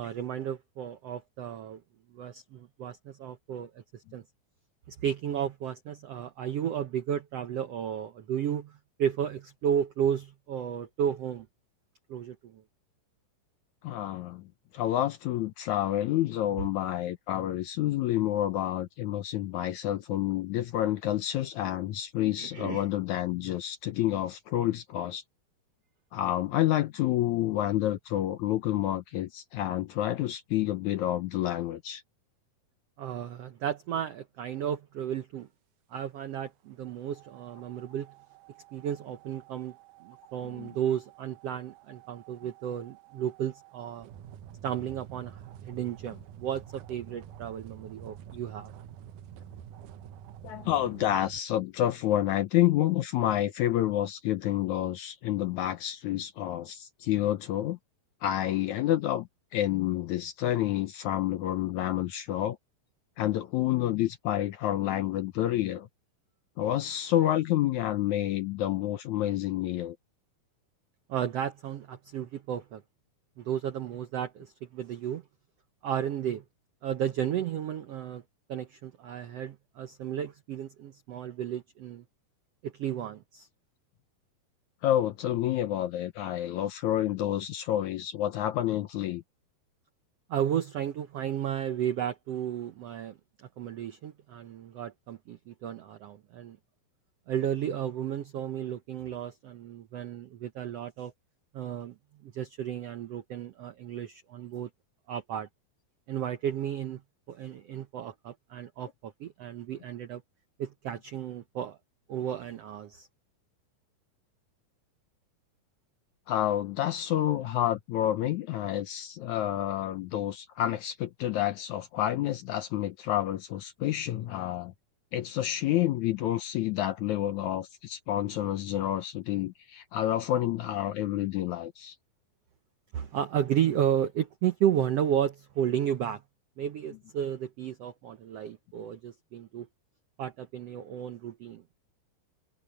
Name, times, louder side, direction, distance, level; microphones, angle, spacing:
voice 1, 0.0-1.8 2.1-4.2 4.9-11.5 12.1-12.6 22.4-22.8 33.0-35.5 35.9-38.1 38.7-39.7 40.0-44.1 44.6-48.7 71.1-72.8 73.4-75.2 75.8-76.4 76.8-78.2 78.5-82.0 82.6-83.5 90.3-96.6 97.3-101.1 101.5-101.9 102.2-104.7 105.1-105.5 106.1-107.0 107.3-110.2 110.6-111.8 112.1-113.1 132.9-136.2 136.6-139.7 140.2-141.6, right 10 dB, 85° right, 1.3 m, -33 dB
voice 2, 13.8-14.5 14.7-25.2 26.1-32.0 40.6-40.7 50.4-57.8 58.2-59.3 59.5-62.6 63.2-65.9 66.6-70.0 84.8-89.2 116.3-124.7 125.1-132.0, left 13 dB, 75° left, 1.8 m, -29 dB
sound 1, 37.0-51.4, right 10 dB, 70° right, 2.3 m, -49 dB
omnidirectional pair, 4.1 m